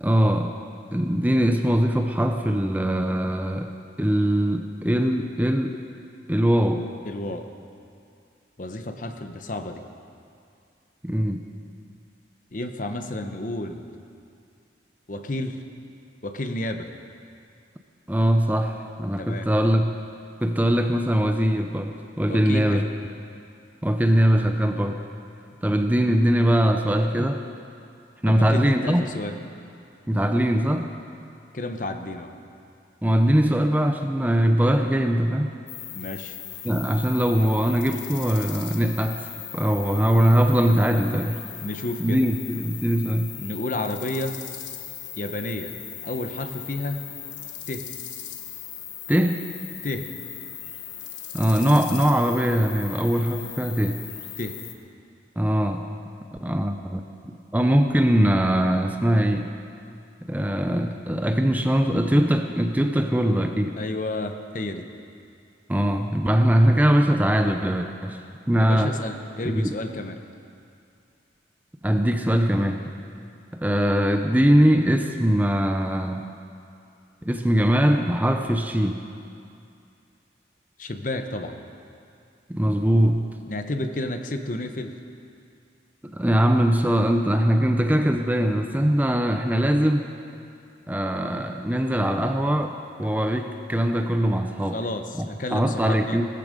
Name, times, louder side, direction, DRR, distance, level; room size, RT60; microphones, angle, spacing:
voice 1, 0.0-0.6 0.9-3.7 4.0-5.8 6.3-6.9 11.0-11.4 18.1-20.0 20.4-22.9 23.8-25.0 25.6-27.4 28.2-29.0 30.1-30.9 33.0-35.5 36.6-41.4 42.0-43.4 49.1-49.4 51.3-54.1 55.4-55.8 56.4-57.0 57.5-59.5 60.3-63.8 65.7-68.2 68.5-68.9 69.4-69.7 71.8-72.8 73.5-76.2 77.3-79.0 82.5-83.3 86.0-90.1 90.9-94.8 95.1-95.3 95.5-96.3, equal, 10° right, 5 dB, 0.5 m, -21 dB
voice 2, 7.0-7.5 8.6-9.8 12.5-13.9 15.1-15.6 16.2-16.9 19.2-19.5 22.3-22.9 28.3-29.4 31.5-32.3 35.9-36.4 41.6-42.2 43.4-44.4 45.2-45.8 46.0-47.0 47.7-47.9 49.8-50.1 54.4-54.6 63.8-64.9 68.6-70.2 80.8-81.6 83.5-85.0 94.7-96.2, left 1 dB, 45° left, 7 dB, 0.8 m, -31 dB
sound 1, 35.7-54.7, left 10 dB, 90° left, 1.3 m, -38 dB
17.5 x 13.5 x 5.2 m, 2.5 s
head